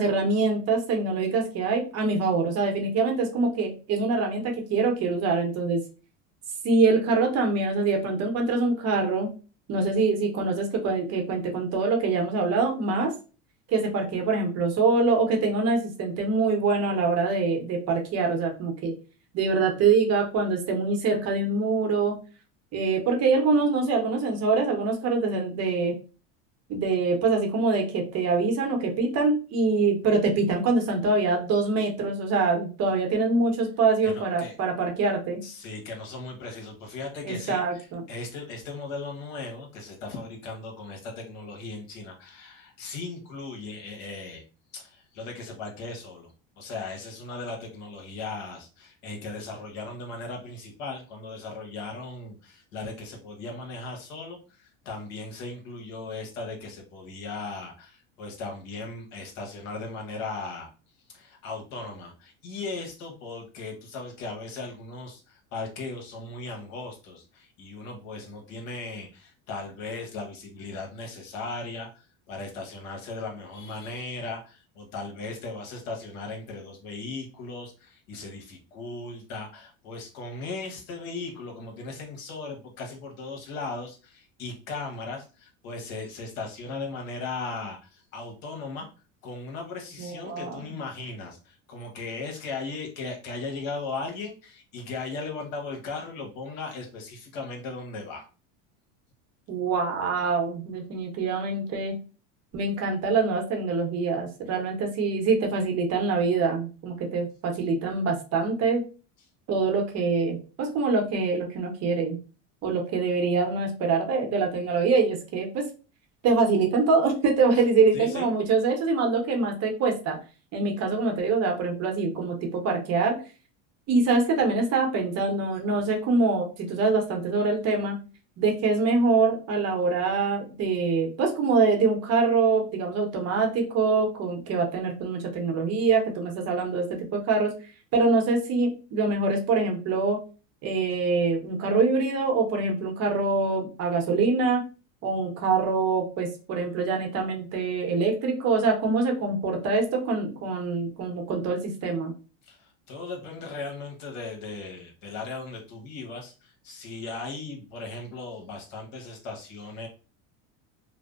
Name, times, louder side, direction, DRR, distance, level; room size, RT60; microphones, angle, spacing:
voice 1, 0.0-5.8 6.6-9.3 9.7-13.1 13.7-18.9 19.3-22.1 22.7-25.9 26.7-35.4 37.2-38.0 90.0-90.6 99.5-102.0 102.5-108.8 109.5-112.2 112.6-115.6 116.2-120.2 120.5-123.2 123.9-128.0 128.4-137.5 137.9-140.2 140.6-144.6 145.0-152.1, right 4 dB, 40° right, 2 dB, 0.8 m, -24 dB
voice 2, 34.0-34.5 35.4-44.4 44.7-60.7 61.1-88.9 89.2-98.3 117.9-118.3 152.4-159.9, left 3 dB, 85° left, 2 dB, 1.0 m, -37 dB
2.6 x 2.0 x 2.4 m, 0.34 s
supercardioid pair, 120°, 39 cm